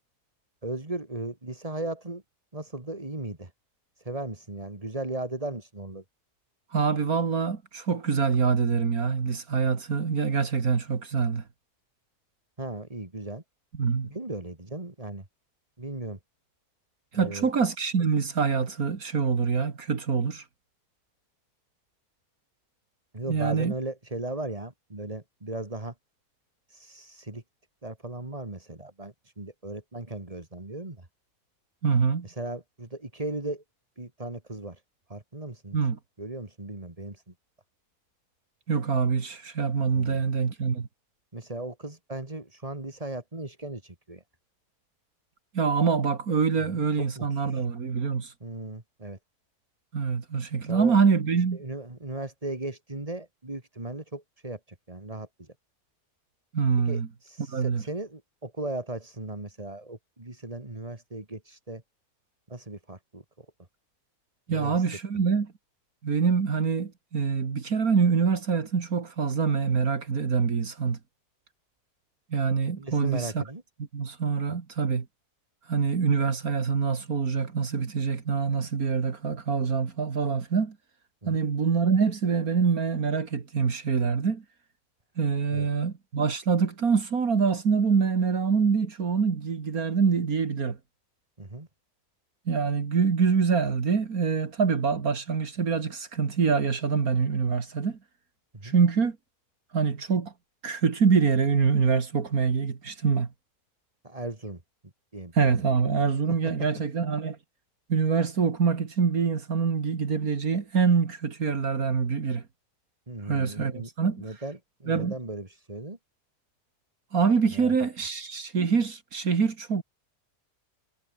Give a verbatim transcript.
Özgür, e, lise hayatın nasıldı? İyi miydi? Sever misin yani? Güzel yad eder misin onları? Abi valla çok güzel yad ederim ya. Lise hayatı ge- gerçekten çok güzeldi. Ha, iyi, güzel. Hı hı. Benim de öyleydi canım. Yani bilmiyorum. Ya E, çok az kişinin lise hayatı şey olur ya, kötü olur. Yo, bazen Yani öyle şeyler var ya. Böyle biraz daha silik tipler falan var mesela. Ben şimdi öğretmenken gözlemliyorum da. hı hı, Mesela burada iki Eylül'de bir tane kız var. Farkında mısın hiç? hı. Görüyor musun bilmiyorum. Benim sınıfta. Yok abi hiç şey yapmadım, Hmm. de, denk gelmedim. Mesela o kız bence şu an lise hayatında işkence çekiyor yani. Ya ama bak öyle Hı. öyle Çok insanlar da mutsuz. var biliyor musun? Hmm, evet. Evet o şekilde Mesela ama o hani işte benim ünü- üniversiteye geçtiğinde büyük ihtimalle çok şey yapacak yani rahatlayacak. Peki hmm, se- olabilir. senin okul hayatı açısından mesela o liseden üniversiteye geçişte nasıl bir farklılık oldu? Ya Neler abi hissettin? şöyle benim hani e, bir kere ben üniversite hayatını çok fazla me- merak ed- eden bir insandım. Yani o Nesini lise merak ediyorsun? hayatından sonra tabii hani üniversite hayatı nasıl olacak, nasıl bitecek, na- nasıl bir yerde kal- kalacağım fa- falan filan. Hı? Hani bunların hepsi be- benim me- merak ettiğim şeylerdi. Evet. Ee, başladıktan sonra da aslında bu me- meramın birçoğunu gi- giderdim di- diyebilirim. Hı hı. Yani gü- gü- güzeldi. Ee, tabii ba- başlangıçta birazcık sıkıntı ya yaşadım ben ü- üniversitede. Hı hı. Çünkü hani çok kötü bir yere ünü- üniversite okumaya gitmiştim ben. Erzurum diye Evet biliyorum. abi Erzurum ge- gerçekten hani üniversite okumak için bir insanın gi- gidebileceği en kötü yerlerden bir- biri. Öyle Hmm, söyleyeyim ne- sana. neden Ve neden böyle bir şey söyledin? abi bir Merak kere ettim. şehir şehir çok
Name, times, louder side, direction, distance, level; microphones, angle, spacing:
voice 1, 0.6-2.2 2.5-3.5 4.0-6.0 12.6-13.4 14.0-15.2 15.8-16.2 17.1-17.5 23.1-25.9 26.7-27.4 27.8-31.1 32.2-33.6 34.0-34.8 35.1-35.9 36.2-37.3 39.9-40.2 41.3-44.2 46.6-47.7 48.4-49.2 50.6-51.0 51.5-55.5 56.8-61.8 62.5-63.5 64.5-65.0 72.8-73.6 74.5-74.6 81.2-81.4 85.5-85.7 91.4-91.7 98.5-98.7 104.0-104.6 105.1-105.7 113.1-113.9 114.2-116.0 117.5-117.7, right 2 dB, 25° right, 2.9 m, -37 dB
voice 2, 6.7-11.4 13.8-14.1 17.1-20.4 23.3-23.7 31.8-32.3 35.7-36.0 38.7-40.9 45.5-48.3 49.9-51.6 56.5-57.1 57.5-57.8 64.5-65.5 66.0-71.0 72.3-73.4 73.9-75.1 75.7-80.8 81.2-84.4 85.2-90.8 92.5-98.0 98.6-99.2 99.7-100.3 100.6-103.3 105.3-107.4 107.9-112.4 113.3-114.3 114.9-115.1 117.1-119.8, right 5 dB, 70° right, 2.4 m, -25 dB
omnidirectional pair, 1.6 m